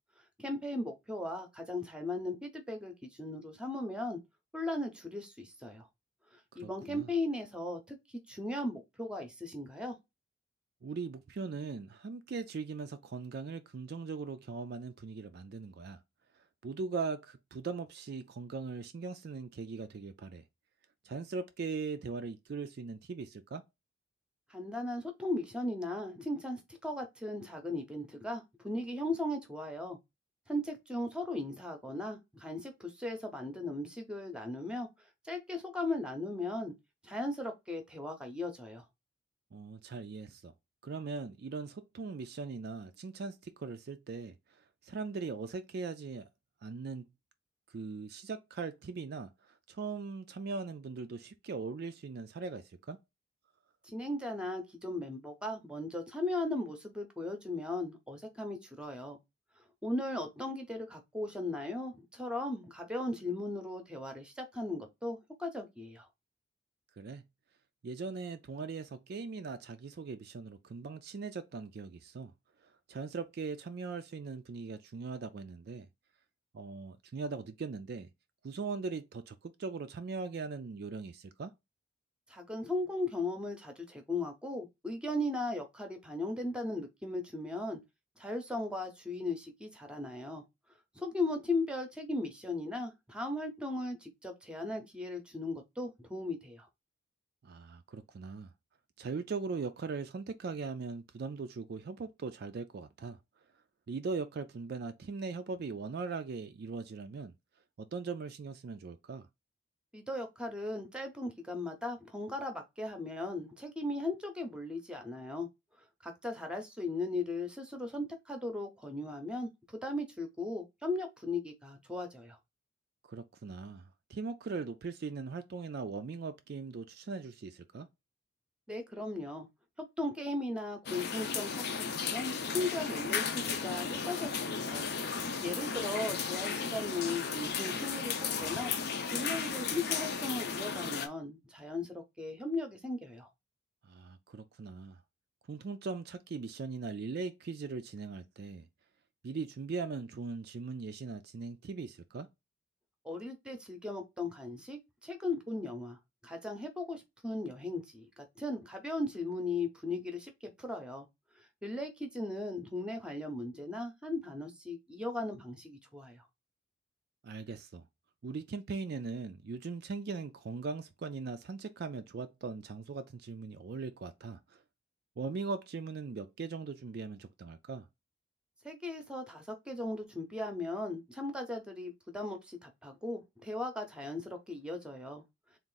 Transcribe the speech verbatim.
캠페인 목표와 가장 잘 맞는 피드백을 기준으로 삼으면 혼란을 줄일 수 있어요. 이번 그렇구나. 캠페인에서 특히 중요한 목표가 있으신가요? 우리 목표는 함께 즐기면서 건강을 긍정적으로 경험하는 분위기를 만드는 거야. 모두가 그 부담 없이 건강을 신경 쓰는 계기가 되길 바래. 자연스럽게 대화를 이끌 수 있는 팁이 있을까? 간단한 소통 미션이나 칭찬 스티커 같은 작은 이벤트가 분위기 형성에 좋아요. 산책 중 서로 인사하거나 간식 부스에서 만든 음식을 나누며 짧게 소감을 나누면 자연스럽게 대화가 이어져요. 어, 잘 이해했어. 그러면 이런 소통 미션이나 칭찬 스티커를 쓸 때 사람들이 어색해하지 않는 그 시작할 팁이나 처음 참여하는 분들도 쉽게 어울릴 수 있는 사례가 있을까? 진행자나 기존 멤버가 먼저 참여하는 모습을 보여주면 어색함이 줄어요. "오늘 어떤 기대를 갖고 오셨나요? 처럼 가벼운 질문으로 대화를 시작하는 것도 효과적이에요. 그래? 예전에 동아리에서 게임이나 자기소개 미션으로 금방 친해졌던 기억이 있어. 자연스럽게 참여할 수 있는 분위기가 중요하다고 했는데, 어, 중요하다고 느꼈는데, 구성원들이 더 적극적으로 참여하게 하는 요령이 있을까? 작은 성공 경험을 자주 제공하고 의견이나 역할이 반영된다는 느낌을 주면 자율성과 주인의식이 자라나요. 소규모 팀별 책임 미션이나 다음 활동을 직접 제안할 기회를 주는 것도 도움이 돼요. 아, 그렇구나. 자율적으로 역할을 선택하게 하면 부담도 줄고 협업도 잘 될 것 같아. 리더 역할 분배나 팀 내 협업이 원활하게 이루어지려면 어떤 점을 신경 쓰면 좋을까? 리더 역할은 짧은 기간마다 번갈아 맡게 하면 책임이 한쪽에 몰리지 않아요. 각자 잘할 수 있는 일을 스스로 선택하도록 권유하면 부담이 줄고 협력 분위기가 좋아져요. 그렇구나. 팀워크를 높일 수 있는 활동이나 워밍업 게임도 추천해 줄 수 있을까? 네, 그럼요. 협동 게임이나 공통점 찾기처럼 팀별 릴레이시기가 효과적이에요. 예를 들어 대화 시간 내 공통 취미를 찾거나 릴레이로 신체 활동을 이어가면 자연스럽게 협력이 생겨요. 아, 그렇구나. 공통점 찾기 미션이나 릴레이 퀴즈를 진행할 때 미리 준비하면 좋은 질문 예시나 진행 팁이 있을까? 어릴 때 즐겨 먹던 간식, 최근 본 영화, 가장 해보고 싶은 여행지 같은 가벼운 질문이 분위기를 쉽게 풀어요. 릴레이 퀴즈는 동네 관련 문제나 한 단어씩 이어가는 방식이 좋아요. 알겠어. 우리 캠페인에는 요즘 챙기는 건강 습관이나 산책하며 좋았던 장소 같은 질문이 어울릴 것 같아. 워밍업 질문은 몇 개 정도 준비하면 적당할까? 세 개에서 다섯 개 정도 준비하면 참가자들이 부담 없이 답하고 대화가 자연스럽게 이어져요.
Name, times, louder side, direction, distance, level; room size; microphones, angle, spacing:
voice 1, 0.4-4.2 4.5-5.8 6.6-8.0 8.3-10.0 24.5-30.0 30.5-34.9 35.2-36.7 37.0-38.8 53.8-59.2 59.8-66.1 82.3-87.8 88.2-90.4 91.0-96.7 109.9-115.5 116.0-122.4 128.7-129.5 129.8-134.8 135.4-138.7 139.1-143.3 153.0-156.0 156.2-161.1 161.4-166.3 178.6-185.2, left 2 dB, 5° right, 0.7 m, -37 dB
voice 2, 6.6-7.1 10.8-16.0 16.6-20.4 21.0-23.6 39.5-40.5 40.8-46.3 46.6-47.1 47.7-53.0 67.0-67.2 67.8-72.3 72.6-75.9 76.5-78.1 78.4-81.5 97.4-98.5 99.0-103.2 103.9-107.3 107.8-109.3 123.0-127.9 143.8-145.0 145.5-148.7 149.2-152.3 167.2-167.9 168.2-174.6 175.2-177.9, right 4 dB, 50° right, 0.3 m, -40 dB
sound 1, 130.9-141.1, left 6 dB, 50° left, 0.6 m, -35 dB
3.6 x 2.5 x 3.8 m
head